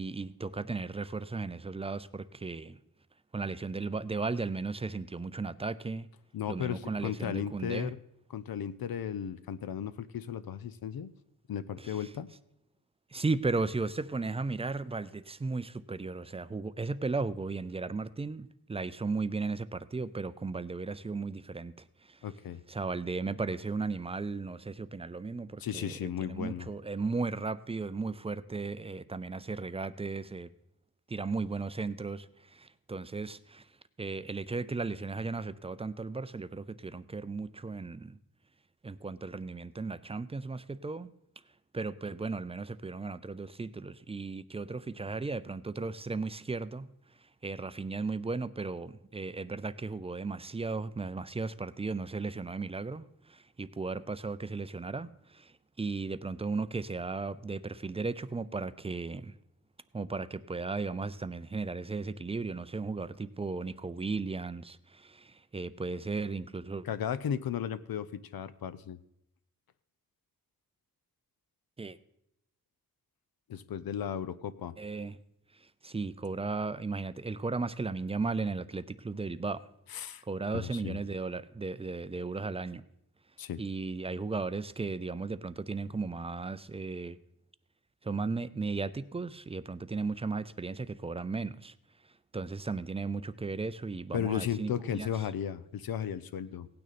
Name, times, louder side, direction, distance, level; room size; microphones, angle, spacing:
voice 1, 0.0-2.8 3.3-6.1 6.5-7.9 13.1-21.7 22.1-22.2 22.7-30.5 31.1-33.6 34.0-38.2 38.8-41.1 41.7-46.9 47.4-59.3 59.9-66.9 71.8-72.0 74.8-75.2 75.8-79.7 80.3-82.8 83.6-87.2 88.0-91.7 92.3-95.1, right 3 dB, 20° right, 0.3 m, -35 dB
voice 2, 6.3-8.0 8.3-11.1 11.5-12.3 22.2-22.6 25.6-26.7 66.8-69.0 73.5-74.7 79.9-80.2 80.5-81.0 83.4-83.6 94.1-96.7, left 9 dB, 80° left, 0.6 m, -35 dB
17.0 x 9.2 x 4.1 m
wide cardioid pair, 140°, 36 cm